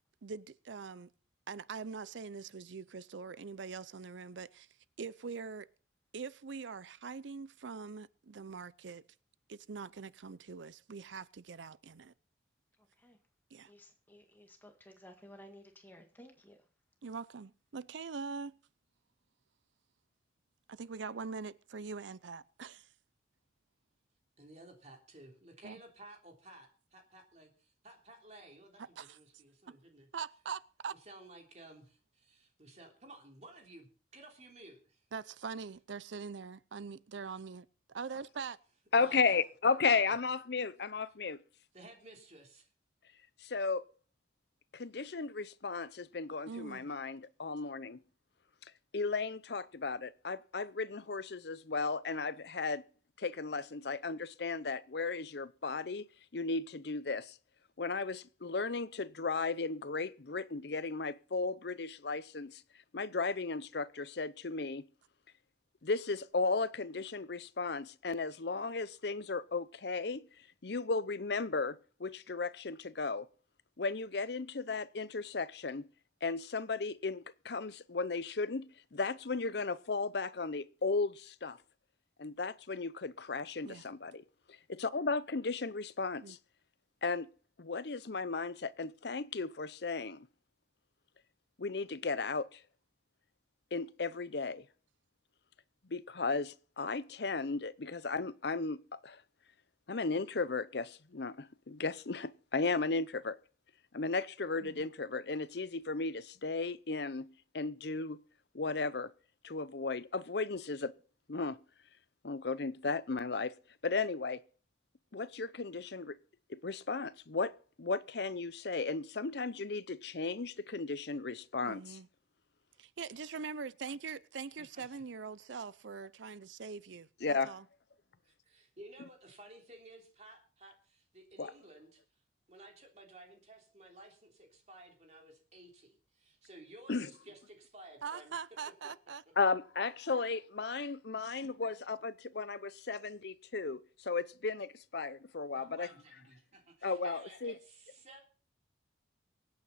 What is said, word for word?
the um, and I'm not saying this was you, Crystal, or anybody else on the room, but if we are if we are hiding from the market, it's not going to come to us. We have to get out in it. Okay. Yeah. You, you you spoke to exactly what I needed to hear. Thank you. You're welcome. Look, Kayla. I think we got one minute for you and Pat. And the other Pat too. LaKayla, Pat, or Pat? Pat, Pat, Lay. Pat, Pat, Lay. Oh, that must be your son, didn't it? We sound like, um, we sound, come on, one of you, get off your mute. That's funny. They're sitting there, unmute. They're on mute. Oh, there's Pat. Okay, okay, I'm off mute. I'm off mute. The headmistress. So, conditioned response has been going through mm. my mind all morning. Elaine talked about it. I've, I've ridden horses as well, and I've had taken lessons. I understand that. Where is your body? You need to do this. When I was learning to drive in Great Britain, getting my full British license, my driving instructor said to me, this is all a conditioned response, and as long as things are okay, you will remember which direction to go. When you get into that intersection and somebody in comes when they shouldn't, that's when you're going to fall back on the old stuff. And that's when you could crash into yeah. somebody. It's all about conditioned response. Mm. And what is my mindset? And thank you for saying we need to get out in every day. Because I tend, because I'm I'm I'm an introvert, guess no, guess I am an introvert. I'm an extroverted introvert, and it's easy for me to stay in and do whatever to avoid. Avoidance is a, oh, I won't go into that in my life. But anyway, what's your conditioned re- response? What what can you say? And sometimes you need to change the conditioned response. Mm-hmm. Yeah, just remember, thank your thank your seven-year-old self for trying to save you. Yeah. That's all. You know what the funny thing is, Pat? Pat, the, in what? England, when I took my driving test, my license expired when I was eighty. So yours just expired. um, actually, mine mine was up until when I was seventy-two. So it's been expired for a while. But I, oh well, see.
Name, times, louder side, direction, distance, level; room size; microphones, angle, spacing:
voice 1, 0.2-1.1 1.5-4.7 5.0-5.7 6.1-9.0 9.5-12.1 13.5-13.7 17.0-18.6 20.7-22.9 25.6-25.8 28.8-29.2 29.7-29.8 30.1-30.9 35.1-38.6 46.5-46.8 83.6-83.9 86.2-86.4 104.6-104.9 121.6-122.1 122.8-127.7 138.0-139.2, right 5 dB, 80° right, 0.6 m, -43 dB
voice 2, 13.7-16.6, equal, 10° left, 1.9 m, -56 dB
voice 3, 24.4-30.1 31.0-35.0 38.9-40.1 41.7-42.7 124.6-125.0 128.5-132.0 132.5-138.3 145.5-148.2, right 1 dB, 35° right, 3.4 m, -55 dB
voice 4, 38.9-41.4 43.4-43.8 44.7-48.0 48.9-52.8 53.2-56.1 56.3-57.3 57.8-62.6 62.9-64.8 65.8-70.3 70.6-73.3 73.8-75.8 76.2-81.6 82.2-84.2 84.7-86.4 87.0-87.3 87.6-90.3 91.6-92.6 93.7-94.6 95.9-99.2 99.9-103.4 103.9-107.3 107.5-108.2 108.5-109.1 109.4-110.9 111.3-111.6 112.2-113.5 113.8-114.4 115.1-116.2 116.5-117.5 117.8-122.0 127.2-127.5 131.4-131.5 136.9-137.1 139.4-145.9 146.8-147.5, left 4 dB, 65° left, 0.7 m, -35 dB
24.0 x 8.8 x 4.2 m
head